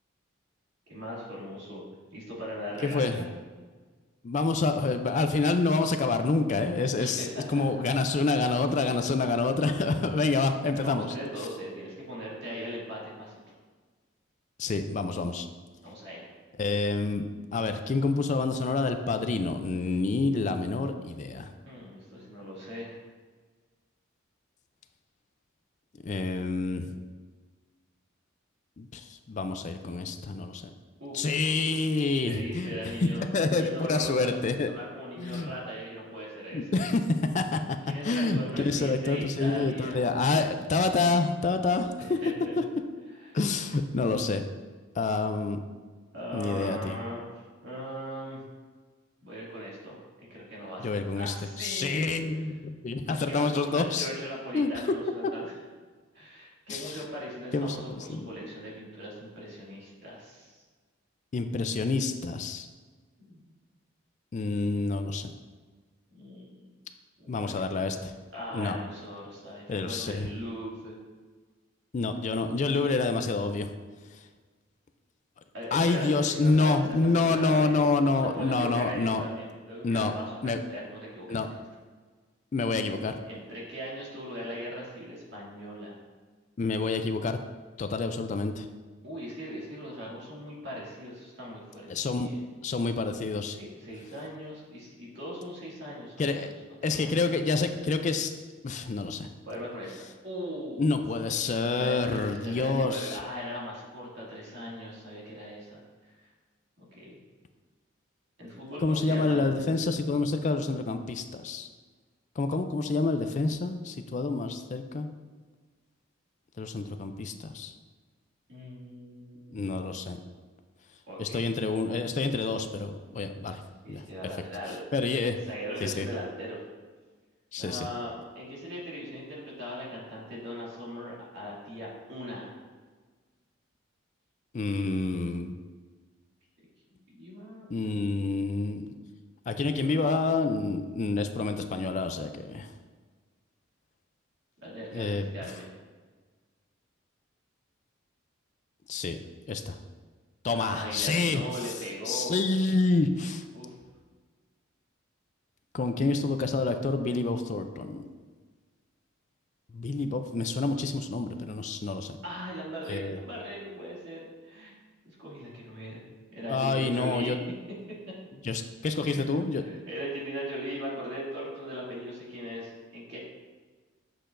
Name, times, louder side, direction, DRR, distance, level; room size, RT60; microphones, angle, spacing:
voice 1, 0.9-1.8 2.1-3.3 7.0-7.4 7.9-8.0 10.7-13.3 15.8-16.3 21.6-23.0 31.0-31.3 32.2-34.3 34.7-36.7 37.9-40.1 42.0-42.5 43.3-43.4 46.1-48.4 49.2-52.1 53.1-55.5 56.1-60.6 63.3-63.4 66.1-66.6 67.2-68.0 68.3-70.9 75.5-76.8 77.1-77.8 78.1-81.6 82.8-83.0 83.3-85.9 89.0-91.9 92.1-92.4 93.6-96.4 96.9-97.4 99.4-100.9 101.8-105.8 106.2-106.3 106.8-107.2 108.4-109.7 118.5-119.8 121.1-121.5 123.8-124.9 125.2-126.7 127.6-132.5 137.1-138.4 139.8-140.0 144.6-145.7 150.5-152.3 153.5-153.7 162.2-164.8 165.0-166.0 166.3-167.3 169.0-169.3 169.6-173.2, equal, 60° right, -5 dB, 2.1 m, -39 dB
voice 2, 2.8-3.2 4.2-11.1 14.6-15.5 16.6-17.2 17.5-21.5 26.0-26.9 28.8-30.6 31.1-33.1 33.3-34.7 35.2-35.5 36.5-37.1 37.3-37.6 38.0-42.2 42.6-42.7 43.3-44.4 45.0-45.6 46.3-47.0 50.8-54.1 54.5-54.7 56.7-57.0 57.5-58.3 61.3-62.7 64.3-65.3 67.3-68.1 68.5-68.8 69.7-70.3 71.9-73.7 75.7-79.2 79.8-80.1 80.4-80.6 81.3-81.5 82.5-83.2 86.6-87.4 87.8-88.7 91.9-92.3 92.6-93.6 96.2-96.5 96.8-98.3 98.6-99.3 100.8-103.2 108.8-111.7 112.4-115.1 116.6-117.7 119.5-120.2 121.2-123.6 123.9-124.1 124.9-125.4 125.8-126.1 127.5-127.9 134.5-135.5 137.7-138.9 139.5-142.7 144.9-145.3 148.9-149.2 149.5-149.8 150.4-151.4 152.1-153.4 155.7-158.0 159.7-162.2 162.9-163.2 166.5-167.4 168.4-169.6, left 3 dB, 40° left, 8 dB, 0.3 m, -28 dB
7.8 x 6.5 x 2.5 m, 1.4 s
head